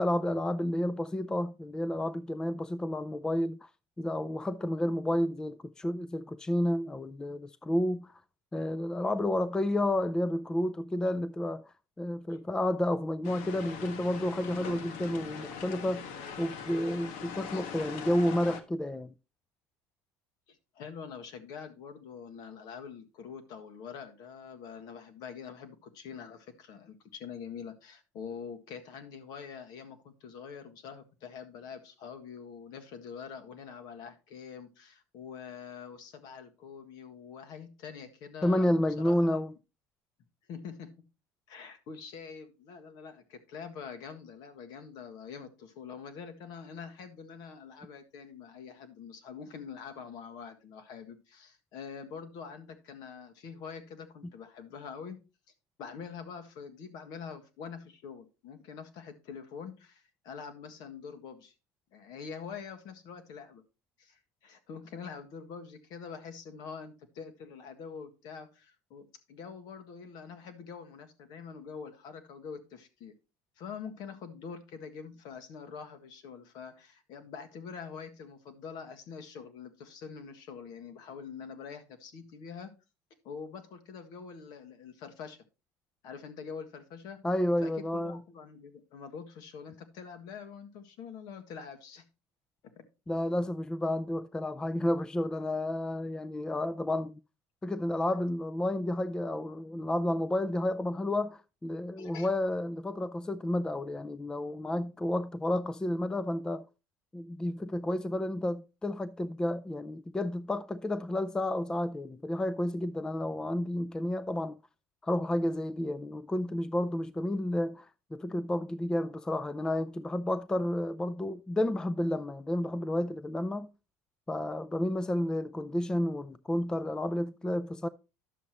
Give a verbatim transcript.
ألعب الألعاب اللي هي البسيطة، اللي هي الألعاب الجماعية البسيطة اللي على الموبايل، أو حتى من غير موبايل، زي الكوتشو زي الكوتشينة أو السكرو. آه، الألعاب الورقية اللي هي بالكروت وكده، اللي بتبقى آه، في في قعدة أو في مجموعة كده، بالنسبة لي برضه حاجة حلوة جدا ومختلفة، وبتخلق يعني جو مرح كده يعني. حلو، انا بشجعك برضو ان الالعاب الكروت او الورق ده ب- انا بحبها جدا. انا بحب الكوتشينه على فكره، الكوتشينه جميله. وكانت عندي هوايه ايام ما كنت صغير بصراحه، كنت احب العب صحابي ونفرد الورق ونلعب على احكام و... والسبعه الكومي وحاجات تانية تمانية كده المجنونة بصراحه. و... والشايب، لا لا لا لا، كانت لعبة جامدة، لعبة جامدة أيام الطفولة، وما زالت أنا أنا أحب إن أنا ألعبها تاني مع أي حد من أصحابي، ممكن نلعبها مع بعض لو حابب. آه برضو عندك، أنا في هواية كده كنت بحبها أوي، بعملها بقى في دي، بعملها في- وأنا في الشغل ممكن أفتح التليفون ألعب مثلا دور بابجي. هي هواية وفي نفس الوقت لعبة. ممكن العب دور بابجي كده، بحس ان هو انت بتقتل العدو وبتاع. جو برضو ايه، اللي انا بحب جو المنافسه دايما وجو الحركه وجو التفكير، فممكن اخد دور كده جيم في اثناء الراحه في الشغل، فبعتبرها هوايتي المفضله اثناء الشغل اللي بتفصلني من الشغل، يعني بحاول ان انا بريح نفسيتي بيها، وبدخل كده في جو ال- ال- الفرفشه. عارف انت جو الفرفشه؟ أيوه أيوه فاكيد كل لا. واحد طبعا بيبقى مضغوط في الشغل، انت بتلعب لعبه وانت في الشغل ولا ما بتلعبش؟ لا للأسف مش بيبقى عندي وقت ألعب حاجة أنا في الشغل. أنا يعني آه، طبعا فكرة الألعاب الأونلاين دي حاجة، أو الألعاب اللي على الموبايل دي حاجة طبعا حلوة، ل- وهواية لفترة قصيرة المدى، أو يعني لو معاك وقت فراغ قصير المدى، فأنت دي فكرة كويسة فعلا إن أنت تلحق تبقى يعني تجدد طاقتك كده في خلال ساعة أو ساعات يعني. فدي حاجة كويسة جدا. أنا لو عندي إمكانية طبعا هروح لحاجة زي دي يعني. وكنت مش برضو مش بميل ل- لفكرة بابجي دي جامد بصراحة. إن أنا يمكن بحب أكتر برضو، دايما بحب اللمة يعني، دايما بحب الهوايات اللي في اللمة. فبميل مثلا للكونديشن والكونتر، الألعاب اللي بتتلعب في سايت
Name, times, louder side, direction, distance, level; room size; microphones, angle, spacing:
voice 1, 0.0-3.7 4.0-8.2 8.5-19.1 38.4-39.5 87.2-88.2 93.1-97.2 97.6-106.7 107.1-114.6 115.0-123.7 124.3-127.9, left 1 dB, 10° left, 0.4 m, -31 dB
sound 1, 13.2-18.6, left 7 dB, 80° left, 1.5 m, -41 dB
voice 2, 20.5-39.4 40.5-40.9 41.5-55.2 55.8-61.5 61.9-63.6 64.0-73.1 73.6-82.7 83.2-85.4 86.0-87.2 87.6-92.0 92.7-92.8 102.0-102.3, left 6 dB, 60° left, 1.6 m, -45 dB
11.0 x 7.4 x 3.0 m
cardioid pair, 125°, 8 cm